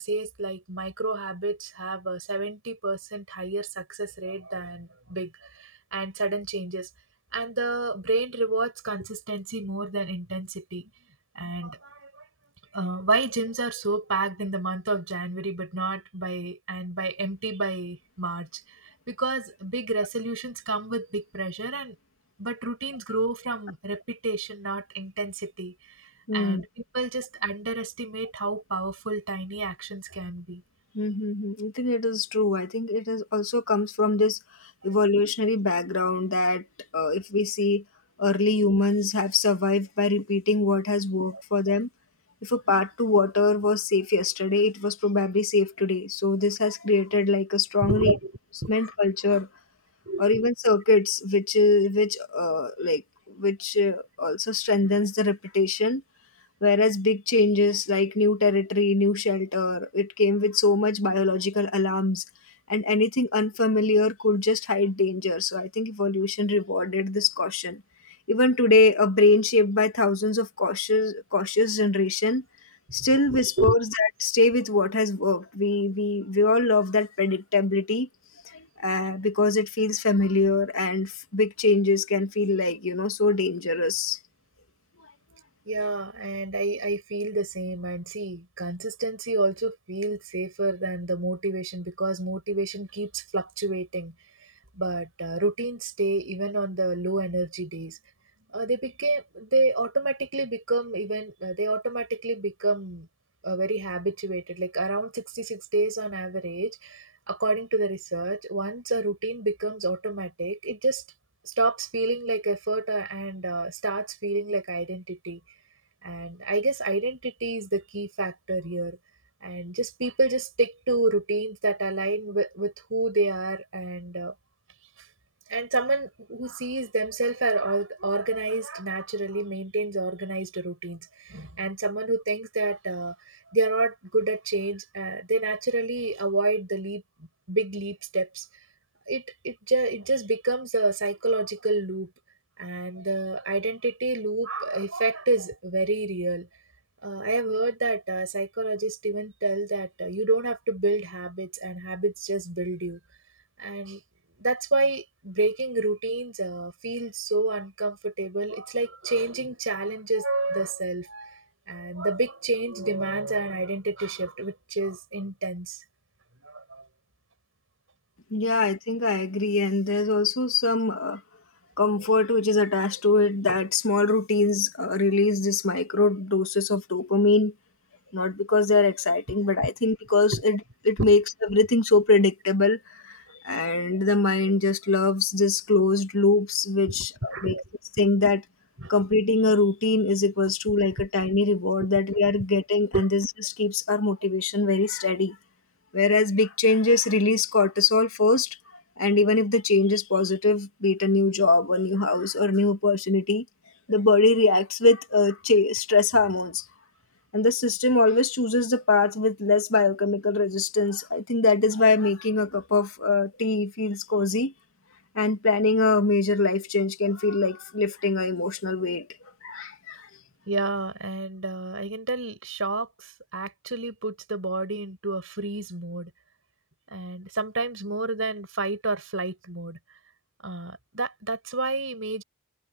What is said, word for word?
says like micro habits have a seventy percent higher success rate than big and sudden changes, and the brain rewards consistency more than intensity. And uh, why gyms are so packed in the month of January but not by and by empty by March? Because big resolutions come with big pressure, and but routines grow from repetition, not intensity. And people just underestimate how powerful tiny actions can be. Mm-hmm. I think it is true. I think it is also comes from this evolutionary background that uh, if we see early humans have survived by repeating what has worked for them. If a path to water was safe yesterday, it was probably safe today. So this has created like a strong reinforcement culture or even circuits which is which uh, like which uh, also strengthens the reputation, whereas big changes like new territory, new shelter, it came with so much biological alarms, and anything unfamiliar could just hide danger. So I think evolution rewarded this caution. Even today, a brain shaped by thousands of cautious cautious generation still whispers that stay with what has worked. We we we all love that predictability, uh, because it feels familiar, and f- big changes can feel like, you know, so dangerous. Yeah, and I, I feel the same. And see, consistency also feels safer than the motivation because motivation keeps fluctuating, but uh, routines stay even on the low energy days. Uh, they became they automatically become even uh, they automatically become uh, very habituated, like around sixty-six days on average, according to the research. Once a routine becomes automatic, it just stops feeling like effort uh, and uh, starts feeling like identity. And I guess identity is the key factor here, and just people just stick to routines that align with, with who they are. And uh, and someone who sees themselves as or- organized naturally maintains organized routines, and someone who thinks that uh, they are not good at change, uh, they naturally avoid the leap big leap steps. It it, ju- it just becomes a psychological loop, and the identity loop effect is very real. uh, I have heard that uh, psychologists even tell that uh, you don't have to build habits, and habits just build you. And that's why breaking routines uh, feels so uncomfortable. It's like changing challenges the self, and the big change demands an identity shift, which is intense. Yeah, I think I agree. And there's also some uh, comfort which is attached to it, that small routines uh, release this micro doses of dopamine, not because they're exciting, but I think because it, it makes everything so predictable. And the mind just loves this closed loops, which uh, makes us think that completing a routine is equals to like a tiny reward that we are getting, and this just keeps our motivation very steady. Whereas big changes release cortisol first, and even if the change is positive, be it a new job, a new house, or new opportunity, the body reacts with uh, cha- stress hormones, and the system always chooses the path with less biochemical resistance. I think that is why making a cup of uh, tea feels cozy, and planning a major life change can feel like lifting an emotional weight. Yeah, and uh, I can tell shocks actually puts the body into a freeze mode, and sometimes more than fight or flight mode. Uh, that that's why major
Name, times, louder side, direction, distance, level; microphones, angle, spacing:
voice 1, 0.0-5.3 5.9-6.9 7.3-10.9 11.3-12.3 12.7-18.6 19.1-22.0 22.4-25.8 26.3-26.7 26.9-30.6 41.3-41.4 42.8-42.9 47.8-48.3 48.6-48.7 50.0-50.3 73.3-73.8 85.7-94.1 94.7-98.0 98.5-103.1 103.4-111.0 111.4-115.4 116.0-119.0 119.4-124.3 125.5-137.0 137.5-138.5 139.1-142.1 142.6-146.5 147.0-153.0 153.6-154.0 154.4-165.8 166.4-166.8 180.3-180.4 181.0-181.1 186.9-187.0 187.3-187.6 188.8-188.9 192.9-193.0 220.5-226.1 226.9-229.8 230.4-232.2, right 2 dB, 75° right, 6.7 m, -28 dB
voice 2, 26.3-26.6 30.9-34.4 34.8-36.7 36.9-37.8 38.2-41.9 42.4-48.2 48.5-49.5 50.2-53.0 53.3-56.0 56.6-62.2 62.7-67.8 68.3-72.4 72.9-78.1 78.5-84.2 168.3-171.2 171.8-177.5 178.1-187.6 188.0-188.4 188.9-195.4 195.9-198.6 199.0-203.4 203.9-206.6 207.3-214.5 215.1-219.1 219.4-220.1, left 3 dB, 80° left, 2.9 m, -23 dB
head